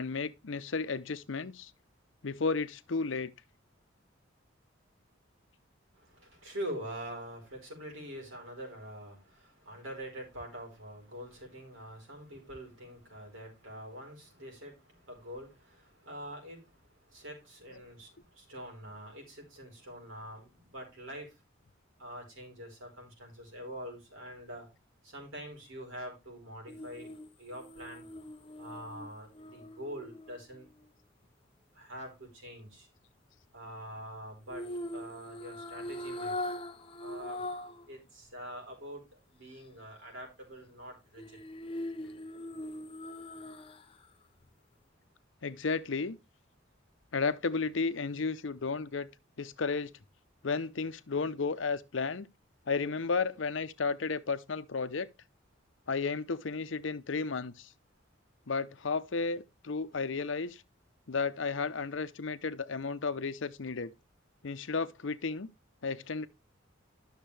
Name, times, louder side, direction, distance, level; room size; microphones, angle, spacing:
voice 1, 0.0-1.7 2.2-3.3 45.4-46.2 47.1-49.1 49.4-49.9 50.4-52.3 52.7-55.1 55.9-57.7 58.5-60.6 61.1-63.9 64.4-65.5 65.8-66.3, left 4 dB, 75° left, 0.7 m, -33 dB
voice 2, 5.9-21.4 22.0-24.7 25.0-27.1 27.4-28.0 28.6-30.7 31.7-32.9 33.5-34.7 34.9-36.3 37.0-37.5 37.9-39.0 39.3-41.4, equal, 85° right, 4.9 m, -45 dB
ghostly moans, 26.7-30.9 34.5-37.9 38.2-38.3 41.2-44.1 44.4-44.5, left 1 dB, 30° left, 0.5 m, -41 dB
12.5 x 6.5 x 3.3 m
head